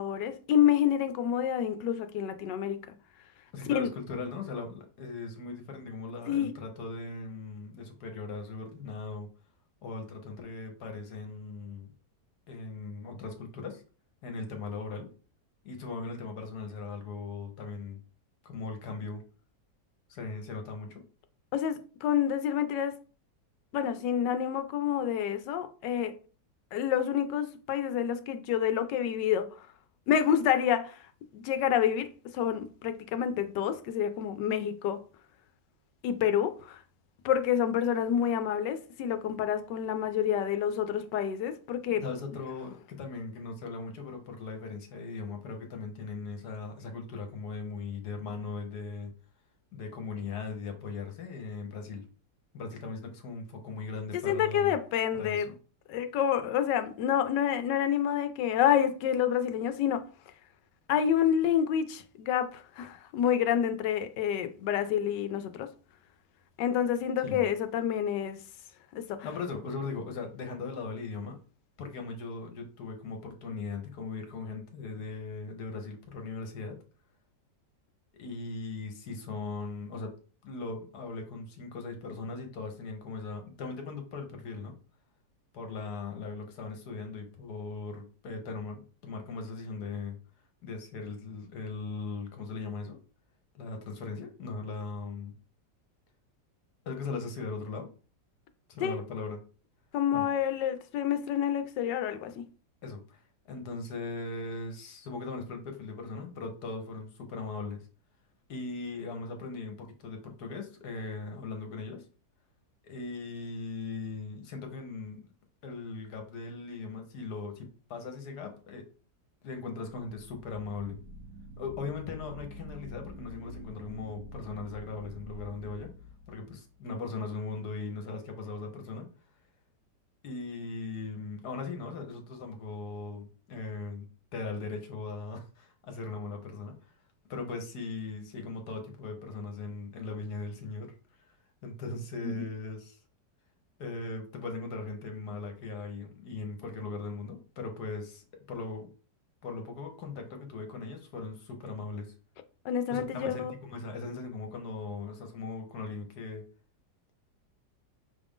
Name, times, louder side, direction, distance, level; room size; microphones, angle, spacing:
voice 1, 0.0-2.8 3.7-3.9 6.3-6.5 21.5-23.0 23.7-26.1 26.7-29.7 30.1-31.0 31.3-35.0 36.0-36.8 37.2-42.0 54.1-55.5 55.9-60.0 60.9-65.7 66.6-68.4 68.9-69.3 98.8-99.0 99.9-102.4 142.2-142.5 152.6-153.5, left 9 dB, 90° left, 1.2 m, -28 dB
voice 2, 3.5-9.3 9.8-11.9 12.5-13.8 14.2-15.1 15.6-18.0 18.4-19.2 20.1-21.0 42.0-49.1 49.7-52.1 52.5-54.8 55.2-55.5 67.2-67.4 69.2-71.4 71.8-76.8 78.2-80.1 80.4-84.8 85.5-90.2 90.6-93.0 93.5-95.3 96.8-97.9 98.7-99.4 100.1-100.2 102.8-107.8 108.5-112.0 112.8-115.2 115.6-118.8 119.4-121.0 121.6-125.9 126.3-129.1 130.2-136.9 137.3-141.4 141.6-143.0 143.8-148.9 149.4-152.1 152.9-156.4, left 4 dB, 70° left, 1.4 m, -39 dB
sound 1, 120.0-126.8, left 1 dB, 70° right, 1.4 m, -47 dB
5.8 x 2.5 x 3.5 m
omnidirectional pair, 1.9 m